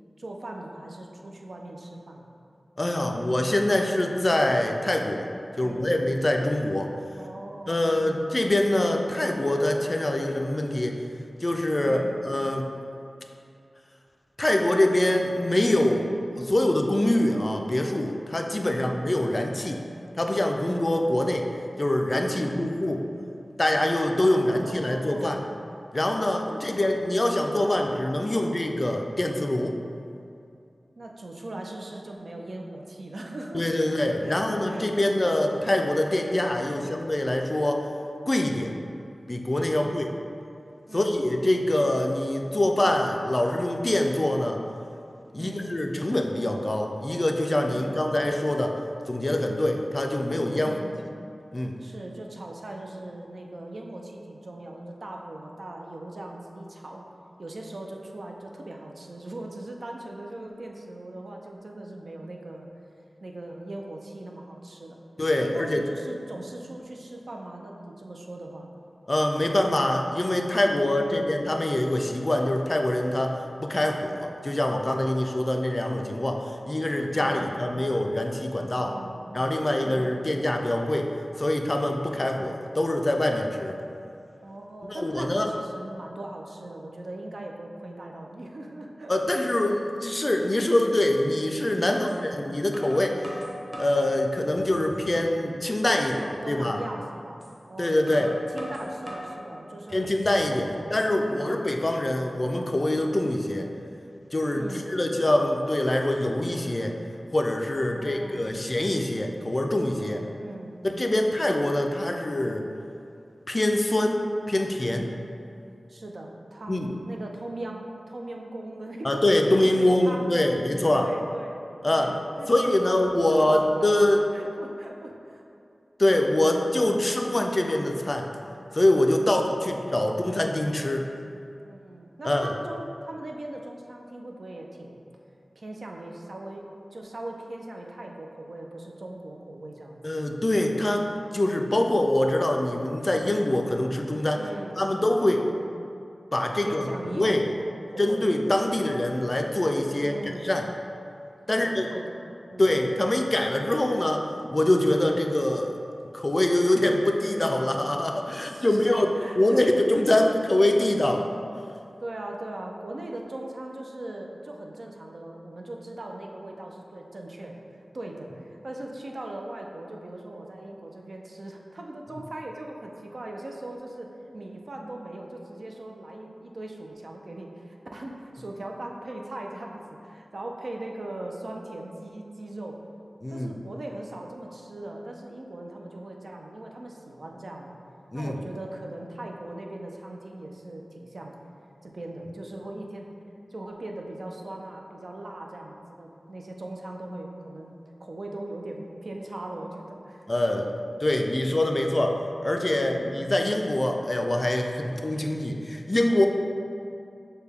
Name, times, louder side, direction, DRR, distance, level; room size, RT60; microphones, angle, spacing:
voice 1, 0.2-2.3 5.6-5.9 7.1-8.3 11.8-12.2 15.9-16.2 18.7-19.0 22.3-22.7 24.3-25.5 26.5-28.6 31.0-35.1 36.6-37.0 39.7-40.1 40.9-41.2 45.4-45.7 47.7-48.1 50.6-51.0 51.8-57.1 57.4-62.7 63.2-65.0 65.4-68.7 70.9-71.3 77.1-77.6 78.8-79.2 79.8-80.2 84.4-89.1 91.8-92.3 95.9-100.9 101.2-101.6 104.5-104.9 107.9-108.4 110.0-110.8 111.1-111.4 115.9-119.2 119.4-120.6 120.9-121.6 121.9-124.1 124.3-125.4 131.6-135.0 135.6-136.6 136.9-140.0 144.3-144.8 145.2-145.6 146.6-148.8 149.9-150.5 151.5-152.0 152.5-152.8 158.3-159.7 160.1-160.2 162.0-179.8 180.0-182.8 183.3-187.8 188.1-191.4 191.8-193.1 193.5-197.7 198.0-200.3 202.7-203.1, right 1 dB, 70° right, 1 dB, 0.4 m, -40 dB
voice 2, 2.8-5.3 5.6-6.9 7.7-11.0 11.4-12.7 14.4-16.0 16.3-19.8 20.2-21.5 21.8-23.0 23.6-25.4 25.9-29.8 33.5-37.9 38.3-38.7 39.3-40.1 40.9-44.6 45.3-48.8 49.1-50.8 51.5-51.8 65.2-65.9 69.1-78.9 79.3-81.1 81.4-83.8 84.9-85.5 89.1-93.2 93.8-96.8 97.8-98.3 99.9-103.7 104.3-107.0 107.3-110.2 110.8-112.6 113.5-115.1 116.7-116.9 119.0-121.1 121.8-122.1 122.5-124.2 126.0-128.3 128.7-131.1 132.2-132.5 140.0-144.4 144.8-145.4 146.3-146.9 147.1-147.4 148.0-150.7 151.5-151.9 152.6-155.7 156.1-159.1 159.4-161.3 183.2-183.6 188.1-188.3 200.3-200.7 201.0-206.3, left 1 dB, 35° left, 3 dB, 0.3 m, -24 dB
sound 1, 90.7-90.9 92.1-92.2 92.7-94.1 94.6-95.1 95.5-95.6 96.1-96.2 97.4-97.5 98.1-99.4 99.9-100.4, equal, 10° right, 0.7 m, -41 dB
6.5 x 2.2 x 3.4 m, 2.5 s
wide cardioid pair, 80°, 0 cm